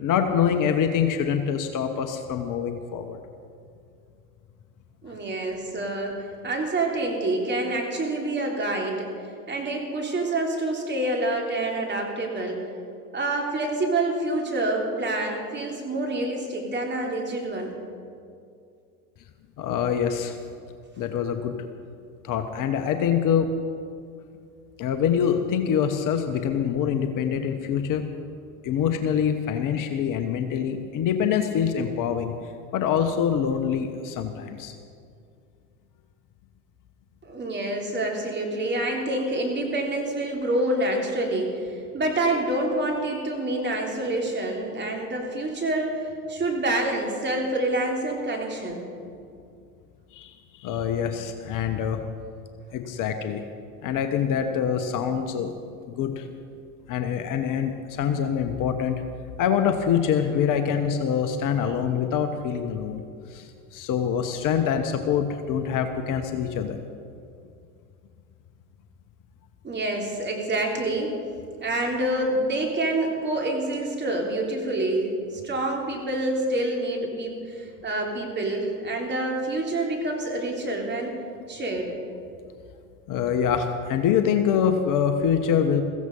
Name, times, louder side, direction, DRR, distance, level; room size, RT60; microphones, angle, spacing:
voice 1, 0.0-3.2 19.6-20.4 21.0-21.5 22.2-23.5 24.8-28.0 28.6-32.3 32.7-34.7 50.1-52.0 52.7-53.4 53.8-55.5 55.9-56.3 56.9-59.0 59.4-63.0 63.3-66.8 83.1-85.8, left 8 dB, 45° left, 7 dB, 1.2 m, -25 dB
voice 2, 5.0-9.1 9.5-12.7 13.1-17.8 37.2-48.8 69.6-71.1 71.6-81.2 81.5-82.0, right 2 dB, 25° right, 0 dB, 3.5 m, -27 dB
16.0 x 15.0 x 5.5 m, 2.4 s
hypercardioid pair, 90°, 45 cm